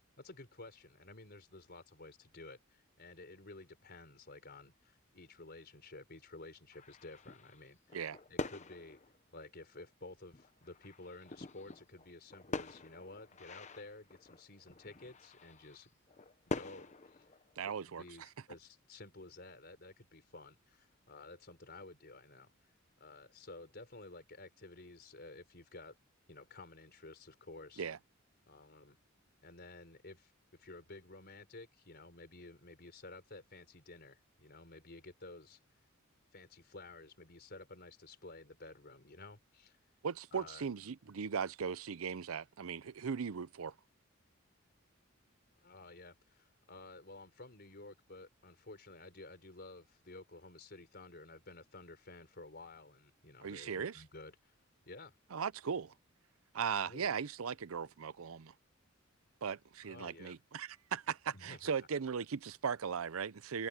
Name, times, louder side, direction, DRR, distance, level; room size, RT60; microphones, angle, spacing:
voice 1, 0.2-8.0 8.3-9.0 9.3-15.9 16.5-17.3 17.6-22.5 23.0-26.0 26.3-27.9 28.5-29.0 29.4-35.6 36.3-39.8 40.3-40.7 45.6-54.5 54.8-55.2 56.9-57.1 59.8-60.4 61.3-61.7, left 2 dB, 50° left, 4.3 m, -53 dB
sound 1, 6.7-9.2 9.8-9.9 10.2-18.0, left 3 dB, 35° left, 0.9 m, -46 dB
voice 2, 17.6-18.0 27.8-28.0 40.0-43.7 53.4-54.0 55.3-55.9 56.5-58.5 59.4-63.7, right 6 dB, 75° right, 0.6 m, -38 dB
open air
head